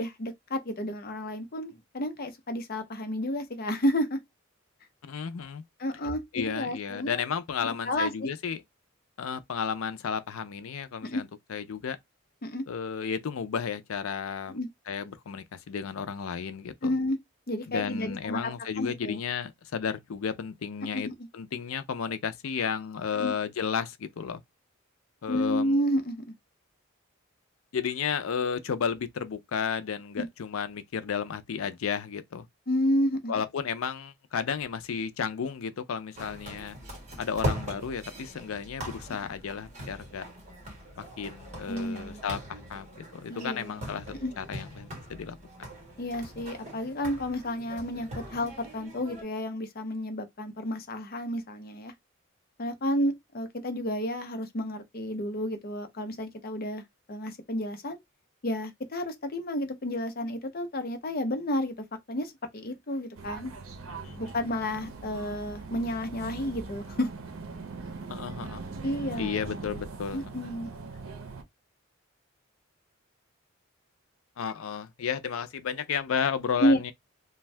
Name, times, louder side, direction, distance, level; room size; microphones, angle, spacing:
voice 1, 0.0-4.2 5.8-7.2 7.6-8.3 11.0-11.2 12.4-12.6 14.5-14.7 16.8-17.2 17.5-18.5 18.8-19.2 20.9-21.1 23.1-23.3 25.3-26.2 30.2-30.3 32.7-33.3 39.1-39.2 41.7-42.2 43.3-43.8 44.2-44.3 46.0-51.9 52.6-56.8 57.1-58.0 58.4-63.5 64.2-67.1 68.8-69.5 70.1-70.7 76.6-76.8, left 1 dB, 45° left, 0.6 m, -31 dB
voice 2, 5.0-5.6 6.3-8.6 9.2-12.0 12.7-14.6 14.9-16.9 17.7-24.4 25.2-25.8 27.7-32.5 33.3-36.8 37.2-40.3 41.0-45.4 64.0-64.2 68.1-68.6 69.2-70.3 74.4-76.9, left 7 dB, 85° left, 0.5 m, -33 dB
sound 1, 36.1-49.2, equal, 35° right, 1.4 m, -40 dB
sound 2, 63.1-71.4, right 4 dB, 80° right, 0.6 m, -41 dB
2.6 x 2.2 x 3.2 m
head